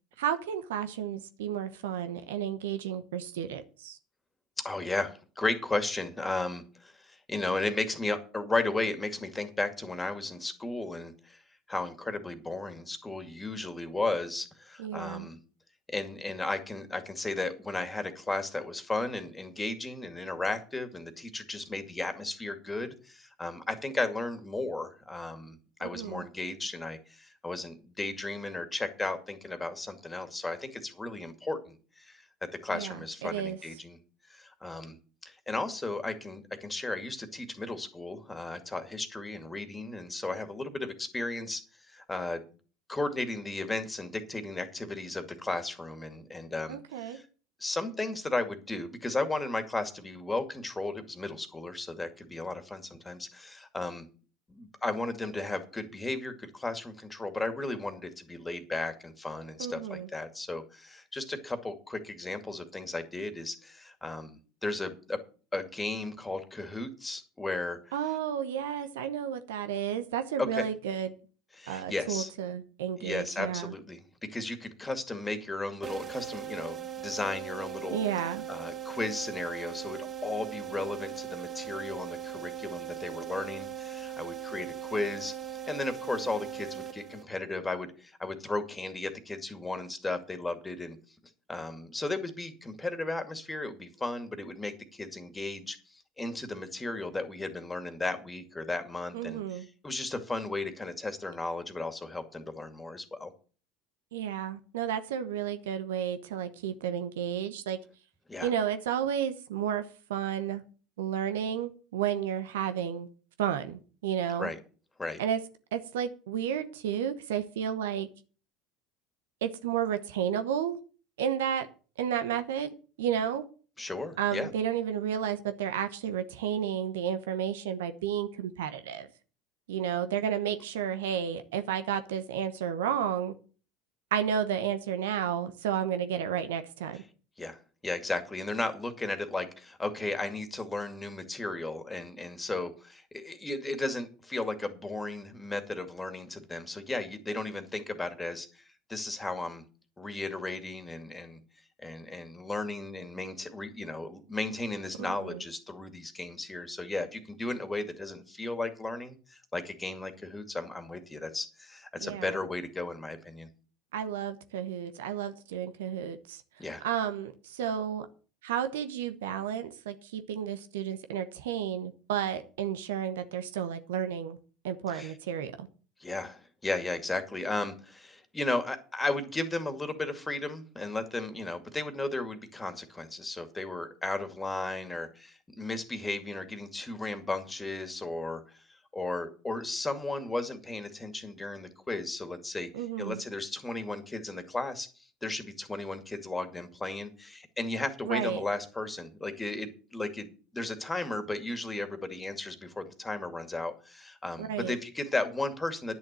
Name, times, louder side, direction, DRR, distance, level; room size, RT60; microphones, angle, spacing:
voice 1, 0.2-4.0 14.8-15.3 25.9-26.2 32.7-33.6 46.7-47.2 59.6-60.1 67.9-71.1 71.7-73.7 77.9-78.4 99.1-99.7 104.1-107.8 108.4-110.6 111.0-113.1 113.4-114.5 115.2-115.4 115.7-118.1 119.4-120.8 121.2-121.7 122.0-123.4 124.2-129.1 129.7-133.3 134.1-137.0 155.2-155.4 162.0-162.3 163.9-166.4 166.8-168.1 168.4-174.4 174.6-175.7 192.7-193.2 198.0-198.4 204.4-204.7, right 9 dB, 75° right, 10 dB, 1.0 m, -32 dB
voice 2, 4.6-11.4 11.7-15.4 15.9-32.2 32.6-34.0 34.3-41.6 41.9-42.4 42.9-47.3 47.6-54.1 54.5-65.2 65.5-67.8 70.4-70.7 71.6-72.3 73.0-74.0 74.3-78.0 78.5-85.3 85.7-91.0 91.5-103.3 108.3-108.5 114.4-114.6 115.0-115.2 123.8-124.5 137.4-149.6 150.0-151.4 151.8-163.5 166.6-166.9 174.9-175.1 176.0-188.4 188.7-192.7 193.0-194.9 195.2-206.0, left 2 dB, 15° left, 8 dB, 2.3 m, -35 dB
sound 1, 75.8-87.5, right 10 dB, 35° right, 1.2 m, -39 dB
10.5 x 7.1 x 7.5 m, 0.38 s
hypercardioid pair, 70°, 0 cm